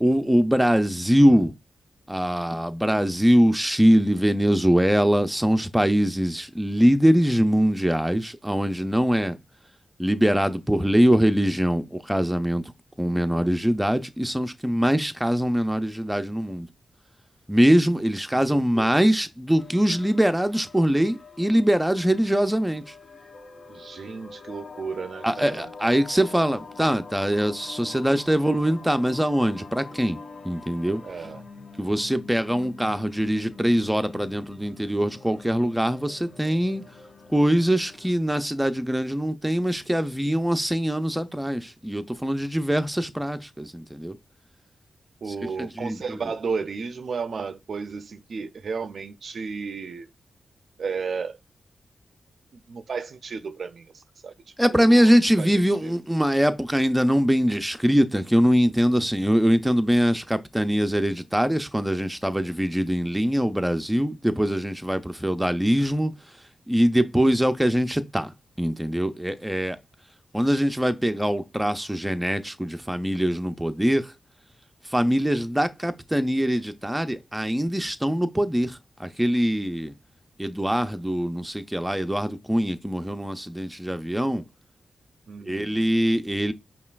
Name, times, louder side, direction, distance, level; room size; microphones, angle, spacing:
voice 1, 0.0-1.5 2.1-9.4 10.0-12.6 13.0-16.7 17.5-22.9 25.2-30.2 30.4-31.0 31.8-36.8 37.3-44.2 45.3-46.2 54.6-66.1 66.7-68.3 68.6-69.8 70.3-74.1 74.9-79.9 80.4-84.4 85.5-86.5, equal, 10° right, 0.5 m, -22 dB
voice 2, 18.3-19.0 23.7-25.7 31.0-31.4 45.2-50.1 50.8-51.4 52.7-53.9 54.2-54.3 54.7-55.5 55.8-55.9 85.3-85.7, right 5 dB, 70° right, 0.3 m, -33 dB
sound 1, 19.6-38.1, left 4 dB, 50° left, 0.5 m, -45 dB
5.4 x 2.3 x 2.4 m
cardioid pair, 65°, 0 cm